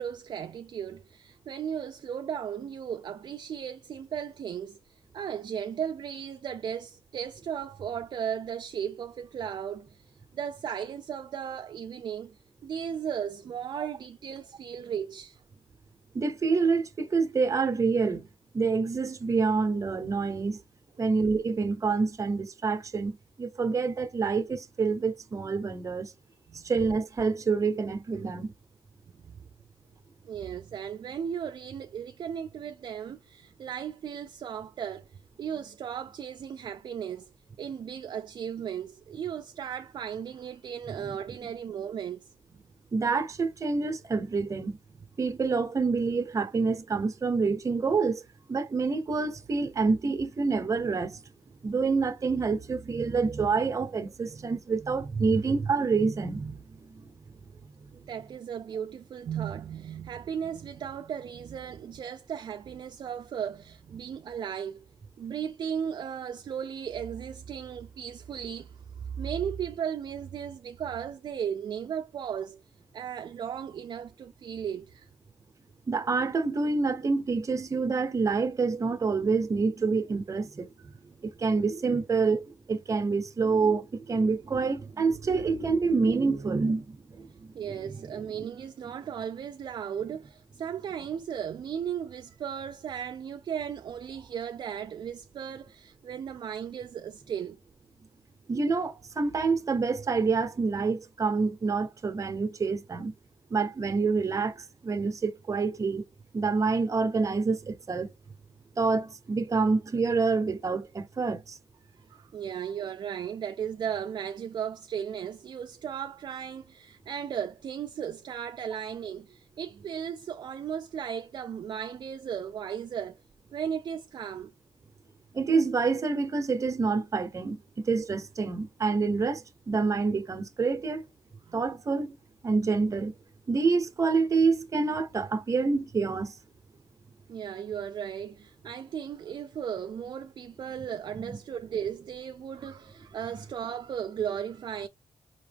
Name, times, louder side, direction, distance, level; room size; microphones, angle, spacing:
voice 1, 0.0-15.4 26.5-26.7 29.2-29.4 30.2-37.3 37.6-42.3 58.1-64.8 65.2-68.8 69.2-72.6 72.9-75.1 80.9-81.0 87.6-97.6 112.0-123.2 123.5-124.5 131.4-131.6 137.3-144.9, right 8 dB, 50° right, 0.3 m, -36 dB
voice 2, 16.1-20.6 21.0-26.1 26.6-28.5 41.0-41.1 42.9-48.2 48.5-51.2 51.6-56.6 56.9-57.0 75.9-80.7 81.2-87.5 88.0-88.4 98.5-103.1 103.5-104.5 104.8-106.1 106.3-108.1 108.8-111.6 125.3-131.0 131.5-132.1 132.4-133.1 133.5-136.3 141.1-141.4, right 4 dB, 35° right, 0.8 m, -27 dB
4.6 x 2.9 x 3.4 m
wide cardioid pair, 125°, 10 cm